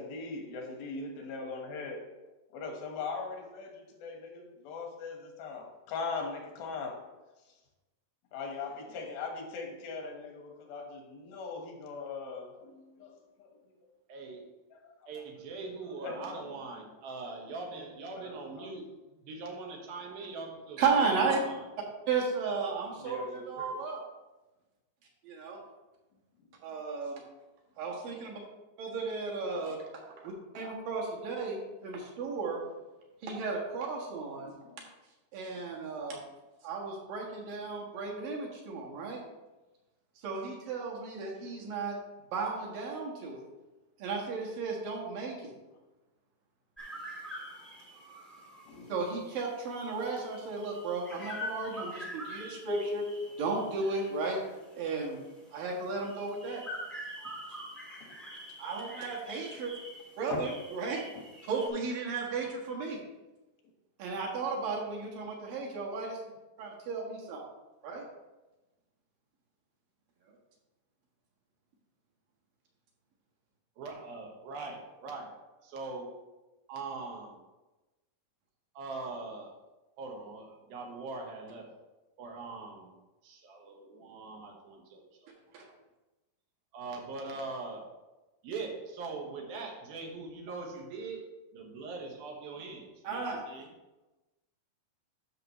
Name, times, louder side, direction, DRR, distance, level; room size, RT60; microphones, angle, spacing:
voice 1, 0.0-2.0 2.5-6.9 7.4-7.6 8.3-13.7 14.7-15.2 15.9-16.8 18.1-18.7 20.1-20.3 23.0-23.7 26.4-26.5 27.0-27.1 30.5-30.7 34.4-34.9 48.6-49.0 58.0-58.1 60.3-60.4 61.1-61.2 65.2-65.3, left 4 dB, 85° left, 1 dB, 3.2 m, -41 dB
voice 2, 14.1-14.4 15.1-18.9 19.2-21.6 73.8-75.3 75.6-76.1 76.7-77.4 78.8-79.5 80.0-81.7 82.2-82.9 83.2-85.0 86.7-87.9 88.4-91.2 91.5-93.7, right 3 dB, 90° right, 0 dB, 3.1 m, -41 dB
voice 3, 20.8-21.4 22.1-24.0 25.2-25.6 26.6-27.2 27.8-28.4 28.8-29.8 30.5-31.6 31.8-32.6 33.2-34.5 35.3-36.2 36.6-39.2 40.2-41.9 42.3-43.4 44.0-45.5 48.9-53.0 53.4-54.4 54.8-55.2 55.5-56.6 58.6-59.7 60.2-61.0 61.5-63.0 64.0-66.2 66.6-67.4 67.8-68.0 85.5-85.6 93.0-93.4, right 4 dB, 70° right, -2 dB, 3.0 m, -34 dB
sound 1, 46.8-61.7, equal, ahead, 0.4 m, -45 dB
11.5 x 6.0 x 3.1 m, 1.1 s
omnidirectional pair, 4.1 m